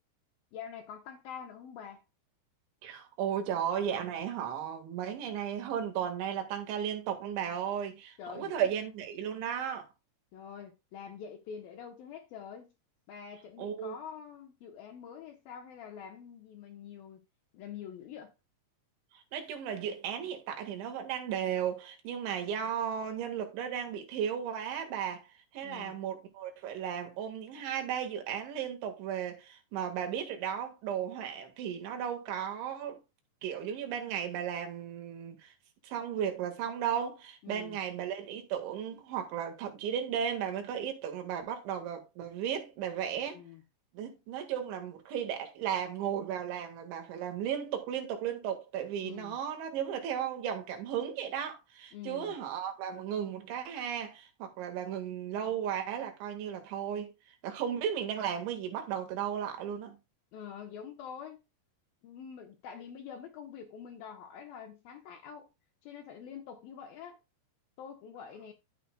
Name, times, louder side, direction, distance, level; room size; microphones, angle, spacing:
voice 1, 0.5-2.0 8.2-8.7 10.3-12.7 13.1-17.2 17.5-18.3 25.6-25.9 37.4-37.8 43.3-43.6 49.0-49.4 51.9-52.3 60.3-61.4 62.0-65.5 65.8-67.2 67.8-68.5, left 8 dB, 70° left, 2.4 m, -46 dB
voice 2, 2.8-9.9 13.6-14.0 19.1-25.3 25.5-33.0 33.4-35.5 35.8-43.4 43.9-57.1 57.4-60.0, right 9 dB, 80° right, 4.2 m, -35 dB
12.0 x 8.6 x 2.3 m
omnidirectional pair, 5.2 m